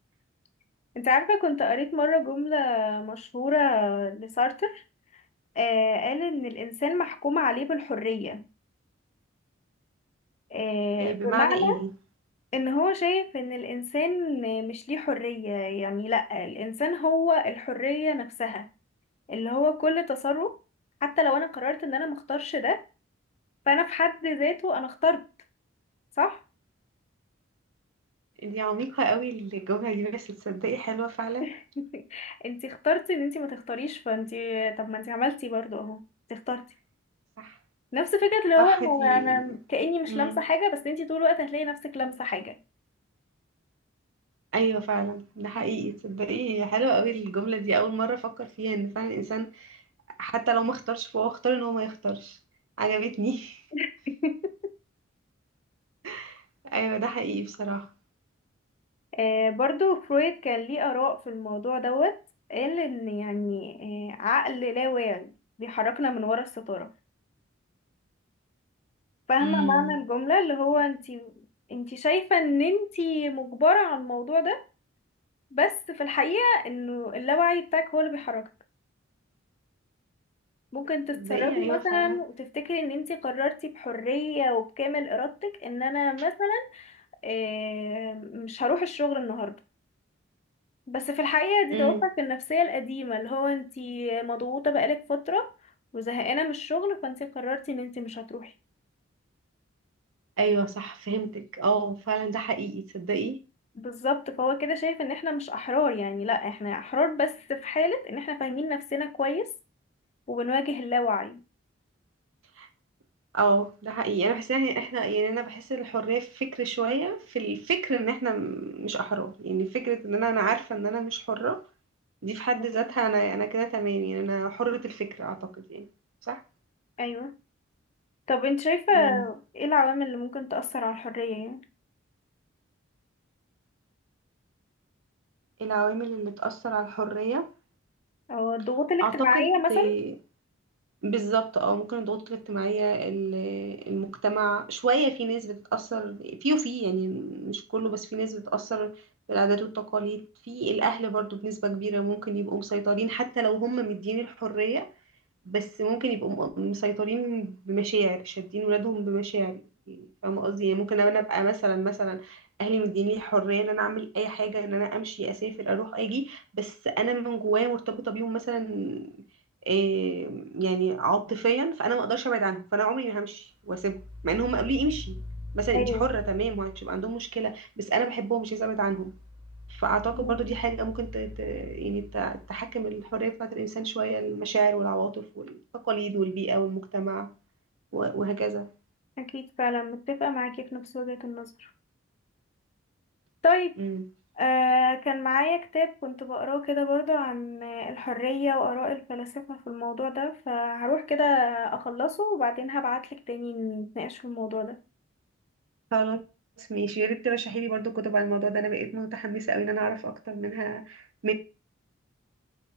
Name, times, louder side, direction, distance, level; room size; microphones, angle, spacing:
voice 1, 1.0-4.8 5.6-8.4 10.5-11.8 12.5-18.7 19.3-20.5 21.0-22.8 23.7-25.2 26.2-26.4 31.4-36.0 36.3-36.6 37.9-42.5 53.7-54.4 59.2-62.1 62.5-65.3 65.6-66.9 69.3-71.3 71.7-74.6 75.5-78.5 80.7-86.9 87.2-89.5 90.9-95.5 95.9-98.5 103.8-109.5 110.3-111.4 127.0-127.3 128.3-131.6 138.3-139.9 175.7-176.1 180.1-180.3 189.2-191.7 193.4-193.7 194.4-204.8, left 4 dB, 35° left, 0.3 m, -27 dB
voice 2, 11.0-11.9 28.4-31.5 37.4-37.5 38.6-39.5 40.1-40.4 44.5-49.8 50.2-52.4 52.8-53.6 56.0-56.4 56.7-57.9 69.4-70.0 81.1-82.2 91.7-92.0 100.4-103.4 112.6-112.7 113.3-121.6 122.2-125.9 126.3-126.4 128.9-129.2 135.6-137.5 139.0-140.1 141.0-148.9 149.3-154.9 155.5-159.6 159.9-169.1 169.7-174.0 174.2-175.2 175.5-179.1 179.7-185.6 185.8-187.3 187.9-188.7 193.8-194.0 205.9-206.2 206.6-211.3, right 4 dB, 85° right, 0.6 m, -28 dB
sound 1, 173.7-177.4 178.7-183.1, left 2 dB, 25° right, 0.8 m, -41 dB
4.1 x 3.4 x 3.1 m
head